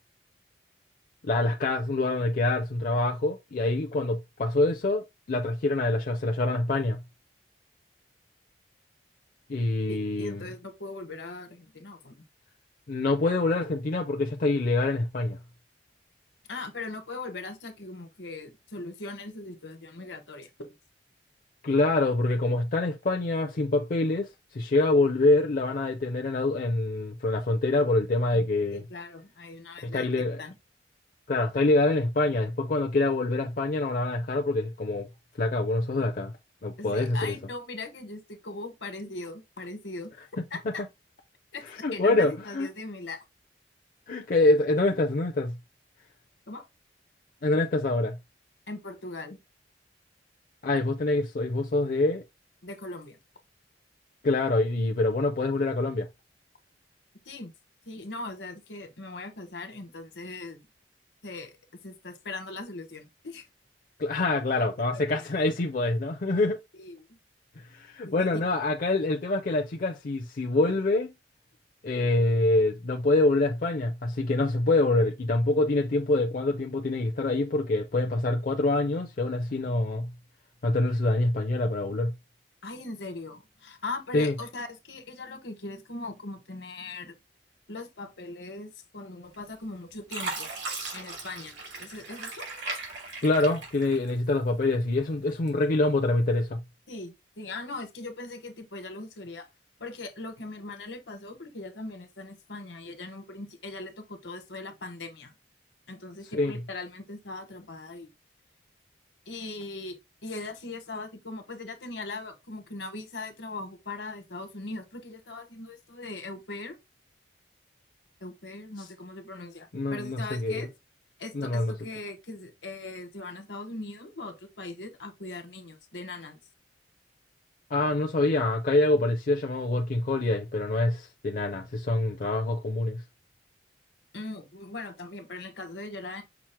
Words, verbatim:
la- las casas, un lugar donde quedarse, un trabajo. Y ahí cuando pasó eso, la trajeron a la, lle- se la llevaron a España. Y, y Y entonces no puedo volver a Argentina. ¿O cómo? no puede volver a Argentina porque ya está ilegal en España. Ah, pero no puede volver hasta que como que solucionen su situación migratoria. Claro, porque como está en España sin papeles, si llega a volver, la van a detener en, adu- en la frontera por el tema de Sí, que claro, ahí una vez la está ilegal. detectan. Claro, está ilegal en España. Después cuando quiera volver a España no la van a dejar porque es como flaca, vos no sos de acá. No podés Sí, hacer ay, eso. no, mira que yo estoy como parecido, parecido. Estoy en una Bueno, situación similar. ¿qué, ¿en dónde estás? ¿En dónde estás? ¿Cómo? ¿En dónde estás ahora? En Portugal, Ah, y vos tenés, y vos sos de... de Colombia. Claro, y, pero vos no podés volver a Colombia. Sí, sí, no, o sea, es que me voy a casar, entonces se, se está esperando la solución. Cl- Ah, claro, cuando se casan ahí sí podés, ¿no? Sí, sí, sí, Bueno, no, sí. acá el, el tema es que la chica si, si vuelve, eh, no puede volver a España, así que no se puede volver. Y tampoco tiene tiempo de cuánto tiempo tiene que estar ahí porque pueden pasar cuatro años y aún así no, no tener ciudadanía española para volver. Ay, en serio. Ah, pero, Sí, o sea, es que ella lo que quiere es como, como tener los papeles cuando uno pasa como mucho tiempo en España. ¿Es, es eso? claro, tiene, necesita los papeles y es un, es un re quilombo tramitar eso. Sí, sí. Ah, no, es que yo pensé que tipo ella lo quería, porque lo que a mi hermana le pasó, porque ella también está en España y ella en un principio, ella le tocó todo esto de la pandemia. Entonces, tipo, Sí, literalmente estaba atrapada ahí. Y, y ella sí estaba así como, pues ella tenía la, como que una visa de trabajo para Estados Unidos, porque ella estaba haciendo esto de au pair, au pair, no sé cómo se pronuncia, no, pero si no sé sabes qué qué. es, No, esto, no, no esto sé qué. que, que se eh, se van a Estados Unidos o a otros países a cuidar niños de nanas. Ah, no sabía. Acá hay algo parecido llamado Working Holiday, pero no es de nanas, son trabajos comunes. Mm, bueno, también, pero en el caso de ella era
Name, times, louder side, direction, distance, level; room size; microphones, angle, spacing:
voice 1, 1.2-7.0 9.5-10.4 12.9-15.4 21.6-24.3 24.5-28.8 29.8-30.4 31.3-35.1 35.4-36.3 36.6-37.3 40.6-40.7 41.8-42.7 44.1-45.5 47.4-48.2 50.6-52.2 54.2-56.1 64.0-66.6 67.7-71.1 71.8-80.1 80.6-82.1 84.1-84.3 93.2-96.6 106.3-106.5 119.7-120.7 121.3-121.7 127.7-133.0, left 2 dB, 50° left, 0.5 m, -25 dB
voice 2, 9.9-12.2 16.5-20.5 28.3-30.5 36.8-40.1 40.5-40.8 41.5-43.2 46.5-46.6 48.7-49.4 52.6-53.2 57.2-57.5 57.9-60.6 61.2-61.6 61.8-63.5 64.9-65.3 66.7-67.2 68.0-68.4 82.6-87.1 87.7-90.5 90.9-91.5 91.8-92.5 96.9-99.5 99.8-105.3 105.9-108.1 109.3-110.0 110.2-116.8 118.2-120.7 121.2-126.4 134.1-136.2, left 2 dB, 80° left, 1.2 m, -40 dB
Fill (with liquid), 89.3-89.7 90.1-94.5 94.9-95.7 96.3-96.4, right 3 dB, 90° right, 2.2 m, -37 dB
6.0 x 2.0 x 4.4 m
head